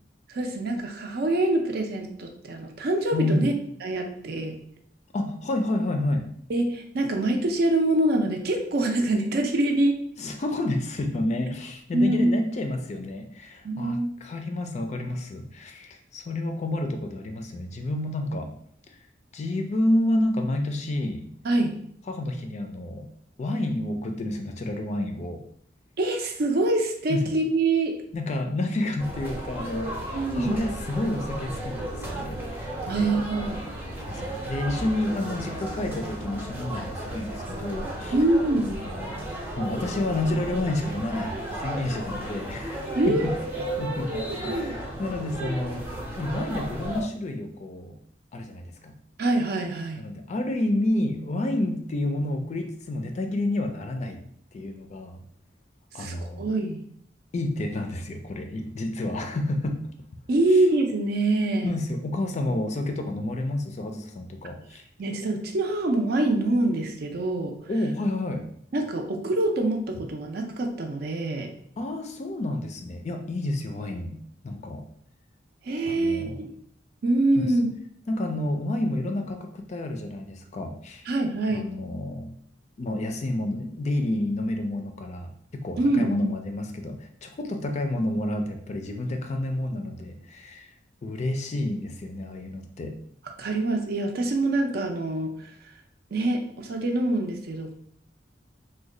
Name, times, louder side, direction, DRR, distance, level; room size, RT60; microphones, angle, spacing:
voice 1, 0.3-3.5 3.8-4.6 6.5-9.9 11.9-12.4 13.6-14.1 21.4-21.7 26.0-27.9 30.1-30.6 32.9-33.6 38.1-38.7 42.9-44.8 49.2-50.0 56.0-56.8 60.3-61.7 65.0-67.7 68.7-71.5 75.6-76.5 77.0-77.7 81.1-81.7 85.8-86.3 93.4-95.5 96.1-97.7, right 2 dB, 55° right, 4 dB, 0.5 m, -25 dB
voice 2, 3.1-3.5 5.1-6.3 10.2-18.5 19.3-21.3 22.1-23.1 23.4-25.4 27.1-27.2 28.1-30.0 30.3-33.2 34.1-38.1 38.6-39.3 39.6-43.3 43.8-45.9 46.1-47.9 48.3-48.9 50.0-54.2 54.5-55.2 55.9-56.5 57.3-59.9 61.6-64.8 67.7-68.5 71.8-74.2 74.4-74.8 75.8-76.4 77.3-77.5 78.1-81.1 81.5-82.3 82.8-90.7 91.0-93.0, left 1 dB, 40° left, 5 dB, 0.4 m, -29 dB
sound 1, 29.0-47.0, right 1 dB, 10° right, 0.6 m, -35 dB
3.0 x 2.2 x 3.7 m, 0.66 s
head